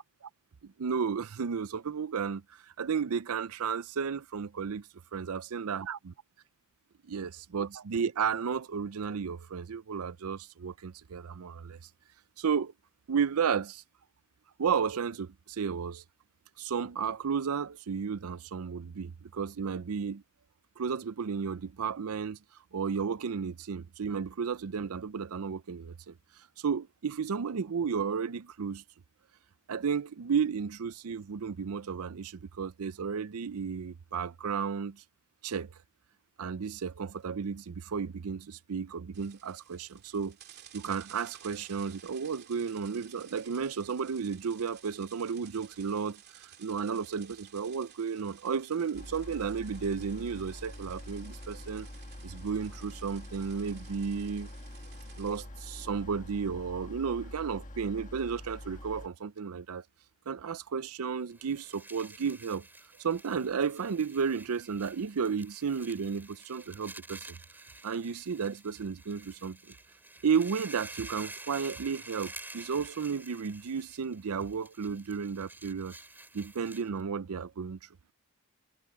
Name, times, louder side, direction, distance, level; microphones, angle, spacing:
voice 1, 0.6-2.4 2.8-6.0 7.1-11.8 12.4-12.7 13.1-13.8 14.6-16.0 16.6-20.2 20.8-22.4 22.7-26.1 26.6-28.8 29.7-35.0 35.4-35.7 36.4-40.4 40.7-46.2 46.6-51.9 52.2-54.5 55.2-59.8 60.3-62.7 63.0-67.4 67.8-69.7 70.2-75.9 76.3-77.8, right 6 dB, 75° right, 0.5 m, -33 dB
sound 1, 39.1-55.4, right 10 dB, 50° right, 2.7 m, -55 dB
sound 2, 48.9-59.1, left 1 dB, 35° left, 1.6 m, -45 dB
sound 3, 61.2-77.0, right 2 dB, 10° right, 2.6 m, -49 dB
head